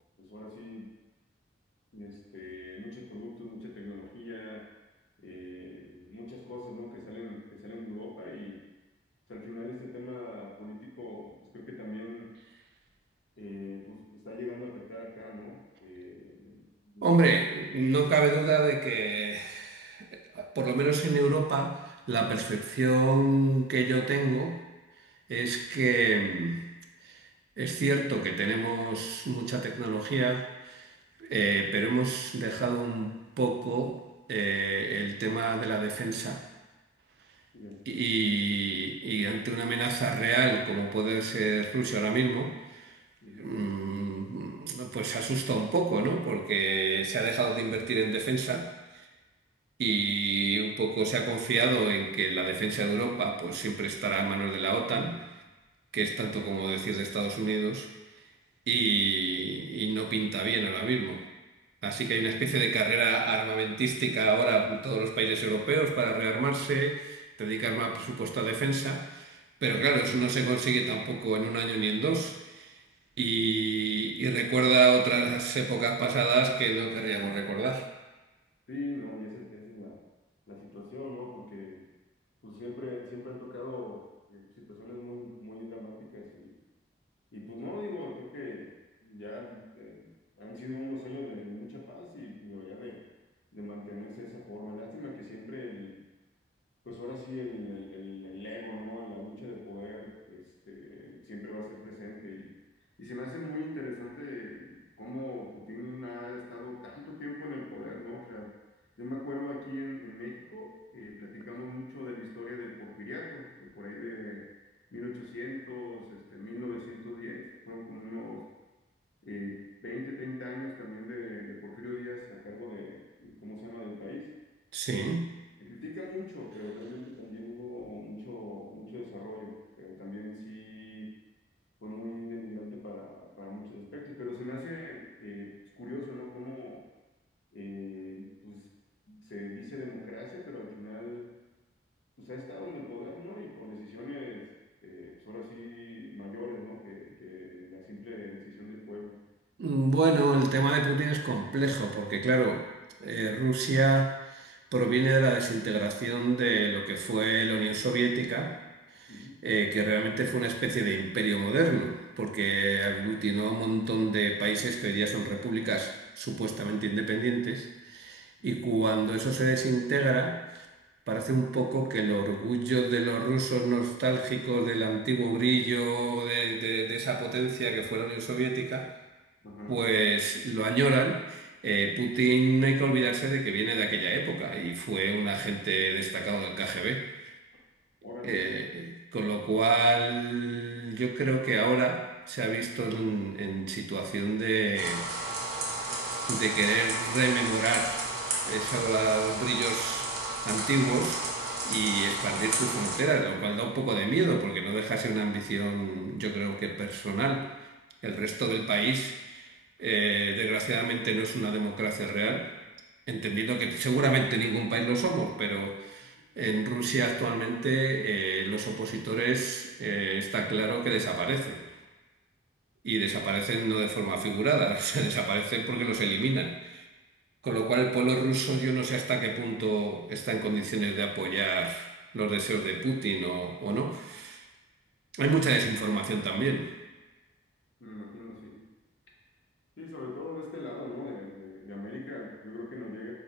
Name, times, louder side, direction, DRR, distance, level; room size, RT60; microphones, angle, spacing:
voice 1, 0.2-0.9 1.9-4.6 5.2-8.6 9.3-12.3 13.4-17.4 37.5-37.8 43.2-43.5 58.7-58.9 78.7-80.0 80.5-81.9 82.4-84.0 84.3-86.6 87.3-88.7 89.0-90.1 90.4-93.0 93.5-96.0 96.8-102.5 103.0-108.5 109.0-114.4 114.9-118.5 119.2-124.3 125.6-131.1 131.8-136.8 137.5-138.7 139.1-141.3 142.2-144.5 144.8-149.2 159.1-159.4 168.4-168.6 179.4-179.8 188.0-188.4 237.8-238.6 239.8-243.1, left 2 dB, 80° left, -2 dB, 0.7 m, -42 dB
voice 2, 17.0-21.8 22.1-24.6 25.3-26.7 27.1-27.2 27.6-30.9 31.2-34.0 34.3-36.4 37.9-42.9 43.4-48.7 49.8-55.2 55.9-57.9 58.7-61.2 61.8-72.7 73.2-77.9 124.7-125.3 149.6-152.6 153.0-158.6 159.4-165.9 166.2-170.4 171.1-178.9 179.7-187.1 188.2-195.1 196.3-198.0 198.5-200.1 200.4-201.2 201.6-207.5 208.0-209.5 209.8-212.5 213.1-221.7 222.8-226.8 227.4-231.9 232.1-234.4 235.1-236.7, right 4 dB, 60° right, 4 dB, 0.3 m, -28 dB
sound 1, 194.7-203.0, right 2 dB, 35° right, 0.7 m, -33 dB
4.8 x 2.1 x 2.6 m, 1.1 s
head